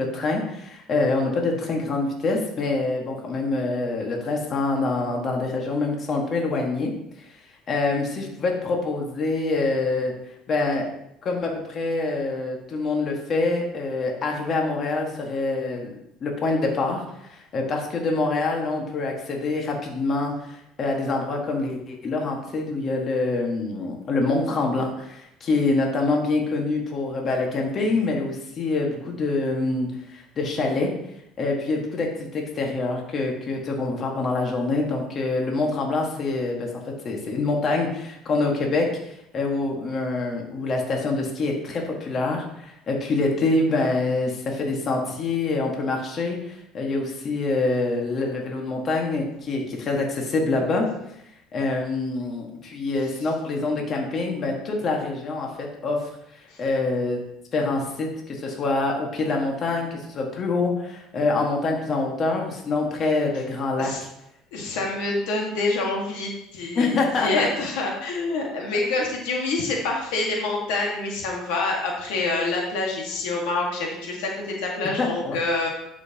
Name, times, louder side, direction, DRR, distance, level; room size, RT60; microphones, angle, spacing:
voice 1, 0.0-6.9 7.2-7.3 7.7-10.1 10.5-10.9 11.2-15.9 16.2-30.9 31.4-36.7 37.0-38.9 39.3-50.9 51.5-55.5 55.8-56.0 56.3-57.2 57.5-63.9 66.7-67.5 75.0-75.4, left 3 dB, 45° left, 0 dB, 1.7 m, -25 dB
voice 2, 64.5-75.7, left 3 dB, 80° left, -1 dB, 1.8 m, -26 dB
11.0 x 5.4 x 2.9 m, 0.80 s
supercardioid pair, 95°, 0 cm